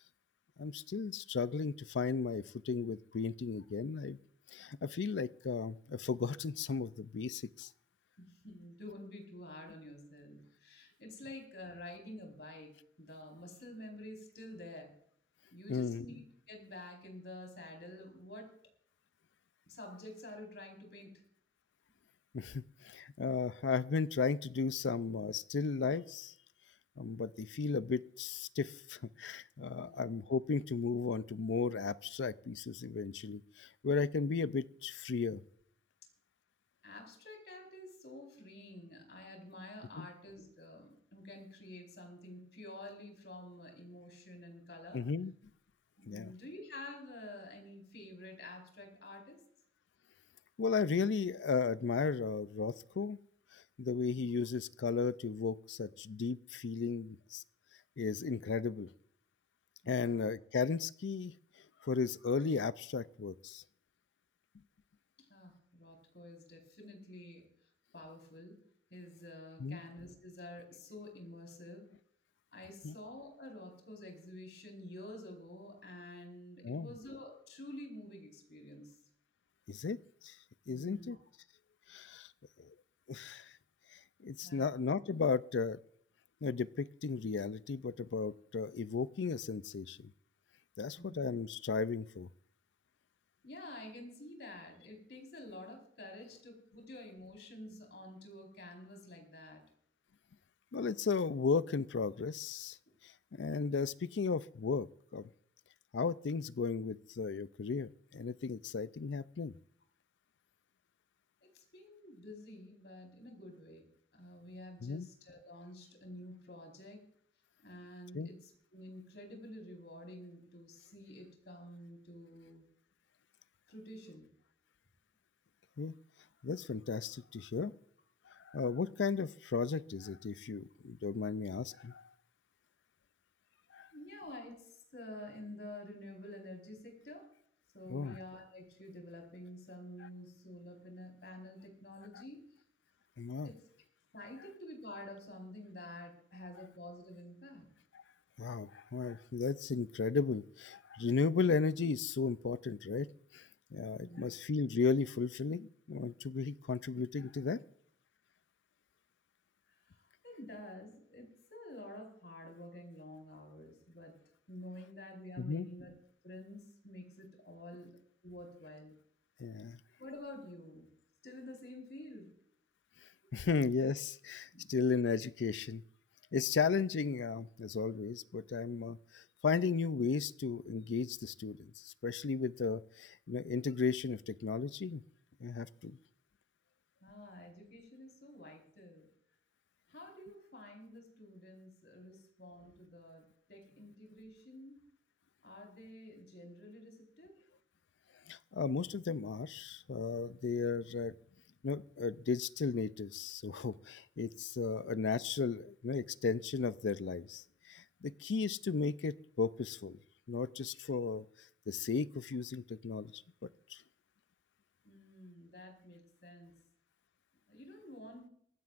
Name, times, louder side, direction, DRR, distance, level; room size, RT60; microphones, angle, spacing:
voice 1, 0.6-4.2 4.5-7.7 15.7-16.1 22.3-26.3 27.0-35.4 40.0-40.1 44.9-45.3 46.1-46.3 50.6-53.2 53.5-57.4 58.0-58.9 59.9-61.3 61.8-63.6 69.6-69.8 72.8-73.0 76.6-76.9 79.7-80.0 80.2-80.4 80.7-81.2 81.9-82.3 82.6-82.7 83.1-83.5 83.9-85.8 86.4-90.1 90.8-92.3 100.7-102.8 103.4-104.9 105.1-105.3 105.9-109.5 114.8-115.1 118.1-118.3 125.8-125.9 126.4-127.7 128.3-132.1 133.7-133.9 137.9-138.2 143.2-143.5 148.4-153.1 153.3-157.6 165.4-165.7 169.4-169.8 173.3-175.8 176.3-185.0 185.4-186.0 198.3-201.2 201.6-210.0 210.3-211.2 211.7-213.8, left 5 dB, 90° left, 17 dB, 0.5 m, -35 dB
voice 2, 8.2-15.0 15.5-16.2 16.5-18.5 19.7-21.2 29.7-30.0 36.8-45.0 46.0-49.4 59.8-60.3 65.2-67.4 67.9-68.5 68.9-71.9 72.5-78.9 80.6-81.2 84.4-84.7 91.0-91.2 93.4-99.6 111.4-117.1 117.6-122.6 123.7-124.3 133.9-137.3 137.7-142.4 143.4-143.6 144.1-147.7 154.0-154.3 159.7-164.2 164.5-165.9 166.2-167.9 168.2-168.9 170.0-170.9 171.2-172.3 173.3-173.5 174.5-174.7 187.0-189.1 189.9-194.8 195.4-197.3 214.8-216.5 217.5-218.3, left 1 dB, 70° left, 2 dB, 4.5 m, -50 dB
23.5 x 15.5 x 2.5 m, 0.64 s
head